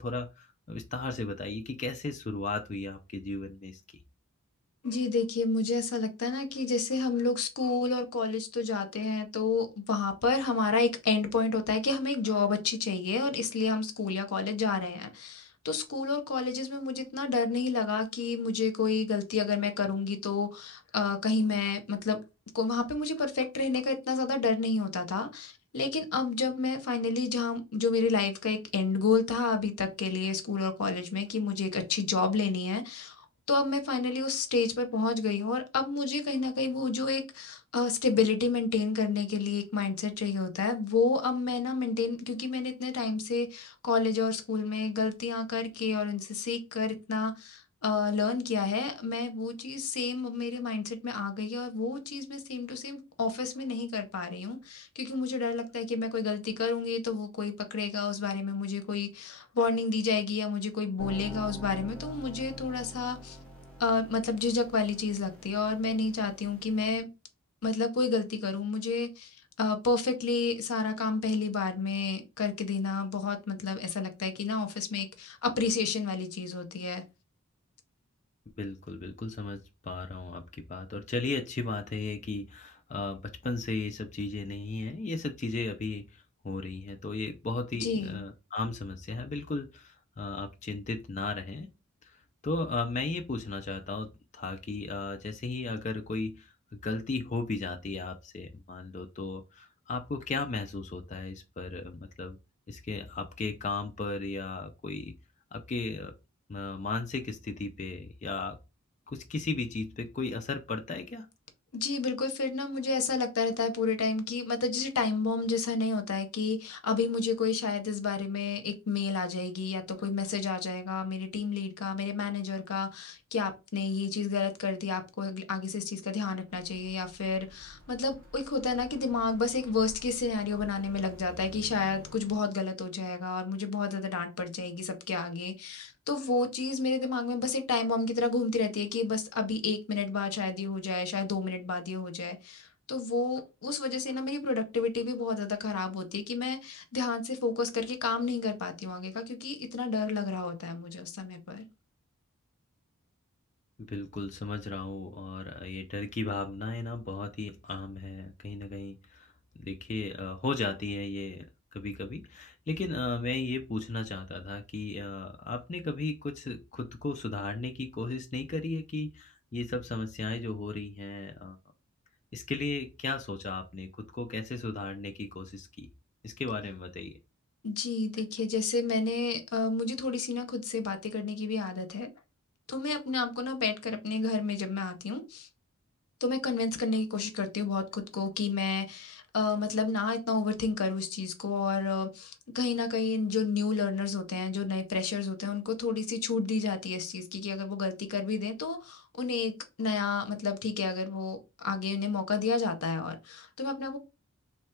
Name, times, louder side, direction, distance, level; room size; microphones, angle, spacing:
voice 1, 0.0-3.8 78.6-80.4 80.7-91.7 92.0-102.4 102.7-105.2 105.5-106.1 106.5-108.6 109.1-111.3 153.8-159.3 159.6-161.5 161.7-171.6 172.3-175.9 176.2-177.2, left 3 dB, 30° left, 0.3 m, -35 dB
voice 2, 4.8-22.2 22.5-33.1 33.5-63.4 63.8-67.1 67.6-69.3 69.6-77.0 87.8-88.2 111.7-151.6 177.6-182.1 182.7-185.5 186.2-201.4 201.6-204.0, left 4 dB, 85° left, 0.7 m, -30 dB
sound 1, 61.0-67.0, equal, 5° left, 0.9 m, -46 dB
sound 2, 126.5-132.4, left 2 dB, 40° right, 2.1 m, -51 dB
3.2 x 2.3 x 4.3 m
head